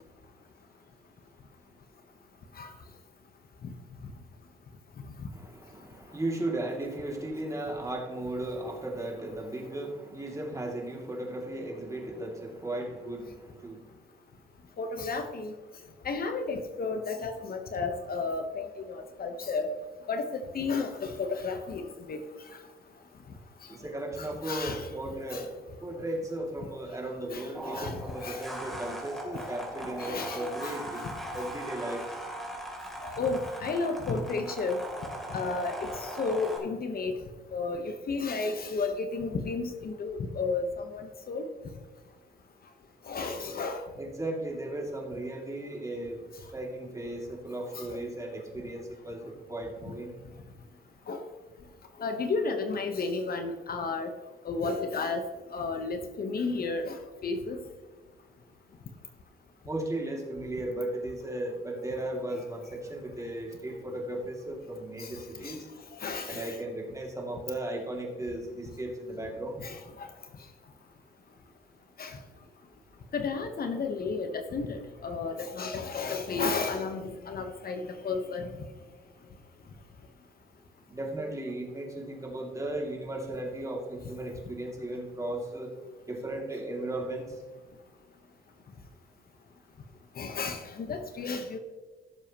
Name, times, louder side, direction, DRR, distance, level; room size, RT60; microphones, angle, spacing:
voice 1, 5.3-13.8 23.7-25.5 25.8-32.0 44.0-46.2 46.5-50.2 59.6-65.6 66.3-69.6 80.9-85.7 86.1-87.3, right 1 dB, 15° right, 0 dB, 2.4 m, -36 dB
voice 2, 14.8-15.5 16.0-19.7 20.1-22.2 24.2-24.9 25.3-25.4 27.3-27.5 27.7-27.9 28.2-28.4 30.0-30.8 33.0-34.8 35.3-35.9 36.2-37.1 37.5-40.6 40.9-41.4 43.1-43.8 47.7-48.0 51.1-51.2 52.0-54.1 54.4-55.3 55.5-57.6 65.0-65.1 65.4-65.5 66.0-66.5 69.6-69.8 72.0-72.1 73.1-78.5 90.2-91.6, left 4 dB, 50° left, 6 dB, 1.1 m, -32 dB
sound 1, 27.5-36.6, equal, ahead, 3.0 m, -39 dB
17.0 x 7.0 x 3.0 m, 1.4 s
cardioid pair, 90°, 20 cm